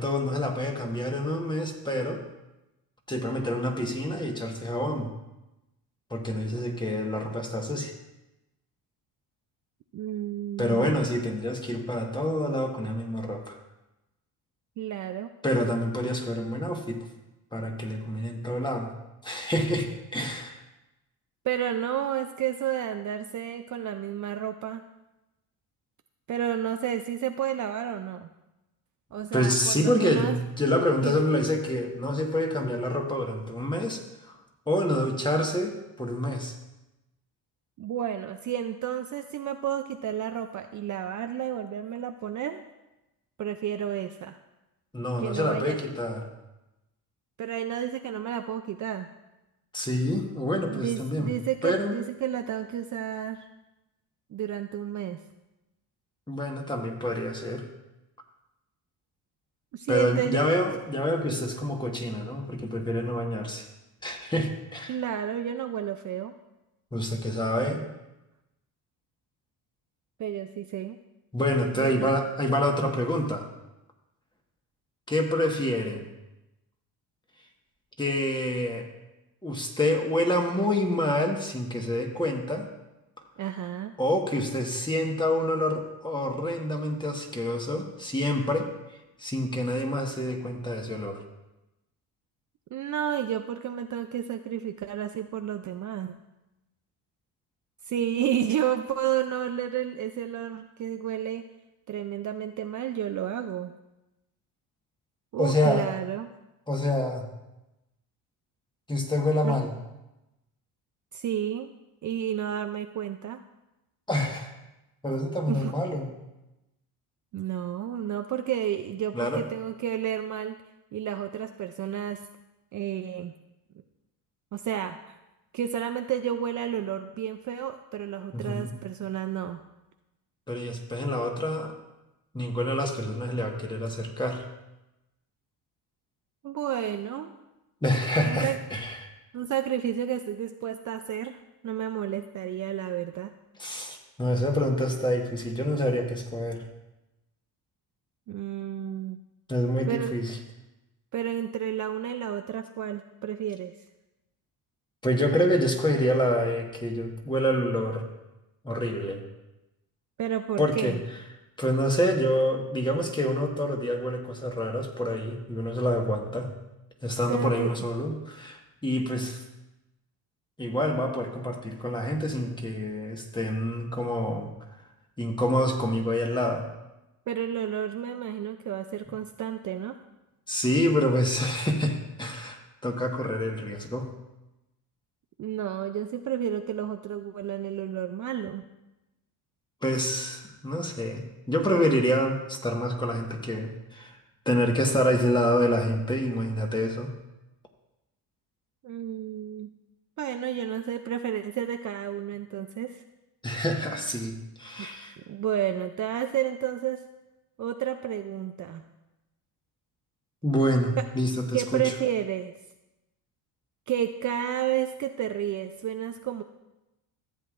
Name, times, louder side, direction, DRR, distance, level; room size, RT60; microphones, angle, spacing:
voice 1, 0.0-2.2 3.1-5.1 6.1-7.9 10.6-13.6 15.4-17.0 17.5-18.9 19.2-20.6 29.3-34.4 34.7-36.5 44.9-46.3 49.7-51.3 51.6-51.9 56.3-57.7 59.9-63.7 64.0-65.0 66.9-67.9 71.3-73.5 75.1-76.1 78.0-78.9 79.4-82.7 84.0-88.7 89.2-91.2 105.4-105.9 106.7-107.3 108.9-109.7 114.1-114.5 115.0-116.1 119.1-119.4 128.3-128.8 130.5-131.7 132.3-134.4 137.8-139.1 143.6-146.6 149.5-150.4 155.0-158.1 158.6-159.2 160.6-161.0 161.6-166.5 167.0-169.4 170.6-174.5 175.2-176.7 180.5-184.1 189.8-194.2 194.4-197.1 203.4-205.2 210.4-211.9, left 1 dB, 10° left, 2 dB, 1.4 m, -27 dB
voice 2, 9.9-11.0 14.8-15.3 21.4-24.8 26.3-28.3 29.1-30.4 31.0-31.2 37.8-42.6 43.4-44.4 45.2-45.8 47.4-49.1 50.7-53.5 54.3-55.2 59.7-60.4 64.9-66.4 70.2-71.0 71.7-72.1 83.4-83.9 92.7-96.2 97.8-101.4 101.9-103.7 105.3-106.3 109.4-109.6 111.1-111.7 112.0-113.4 115.5-115.7 117.3-120.6 120.9-122.2 122.7-123.3 124.5-125.2 125.5-129.6 136.4-137.3 138.2-138.6 139.3-143.3 148.3-149.2 149.9-150.1 151.1-153.8 160.2-161.0 167.3-167.7 177.3-180.0 185.4-188.6 198.8-199.7 200.2-203.0 204.8-204.9 205.3-207.0 207.6-208.8 211.5-212.6 213.9-216.4, right 10 dB, 45° right, 7 dB, 0.5 m, -31 dB
14.5 x 7.9 x 2.5 m, 0.96 s
cardioid pair, 95°, 44 cm